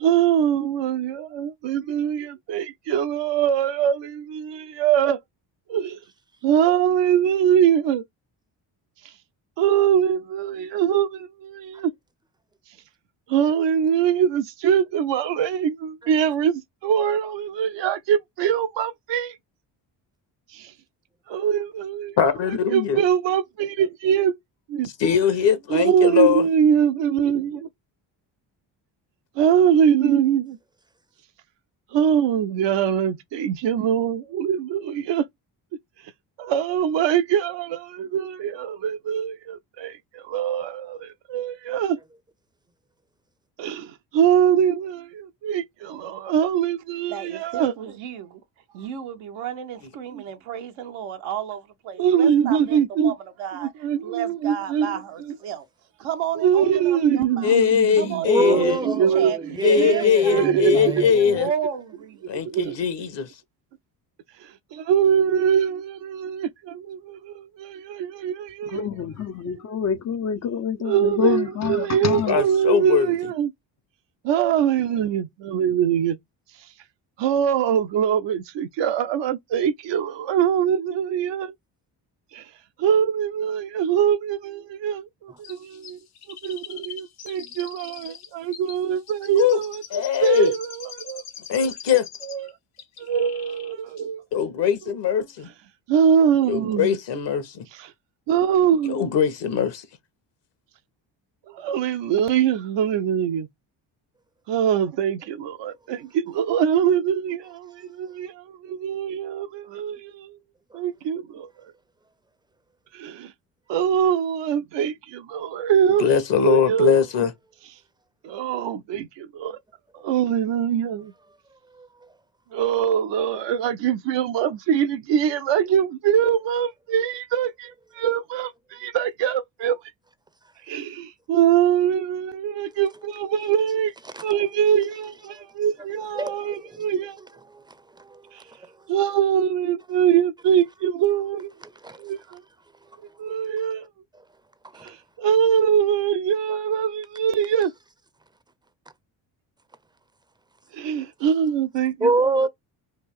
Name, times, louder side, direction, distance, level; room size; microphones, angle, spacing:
voice 1, 0.0-5.2 5.7-6.0 6.4-8.0 9.6-11.9 13.3-19.4 20.5-20.7 21.3-22.2 22.7-24.4 24.7-24.9 25.7-27.7 29.4-30.6 31.9-35.3 36.4-42.0 43.6-47.7 50.1-50.2 52.0-53.1 53.6-54.9 56.4-59.3 59.6-61.0 62.4-62.8 64.4-68.8 70.8-73.5 74.2-76.2 77.2-81.5 82.3-82.4 82.8-86.0 86.3-89.8 90.2-91.2 92.2-92.5 93.0-94.2 94.9-95.0 95.9-97.0 97.7-97.9 98.3-99.1 101.5-103.5 104.5-110.4 110.7-111.5 112.9-113.3 113.7-116.1 116.4-117.0 118.2-119.6 119.9-121.1 122.5-129.8 130.7-133.9 134.2-137.2 138.9-141.5 142.0-142.4 143.2-143.9 144.8-147.7 150.7-152.5, right 9 dB, 65° right, 0.6 m, -23 dB
voice 2, 22.2-23.0 25.0-26.5 57.4-58.8 59.6-61.5 62.3-63.3 72.3-73.1 89.4-89.6 89.9-90.5 91.5-92.0 94.3-95.5 96.5-97.7 98.9-99.8 116.0-117.3, left 7 dB, 60° left, 1.1 m, -21 dB
voice 3, 47.1-48.4 48.7-55.6 56.0-57.6 58.0-59.4 59.7-62.2, right 9 dB, 80° right, 0.9 m, -33 dB
voice 4, 58.2-61.2 121.8-121.9 133.4-133.5 134.1-134.2 135.3-135.4 136.2-136.8 137.5-138.3 141.8-142.0 144.7-144.9 152.0-152.5, right 3 dB, 10° right, 0.5 m, -27 dB
voice 5, 68.7-72.4, left 7 dB, 35° left, 0.4 m, -26 dB
Chirp tweet, 85.4-92.5 92.8-93.7 94.0-94.1, left 8 dB, 75° left, 1.3 m, -42 dB
3.5 x 2.4 x 3.5 m
supercardioid pair, 65°, 48 cm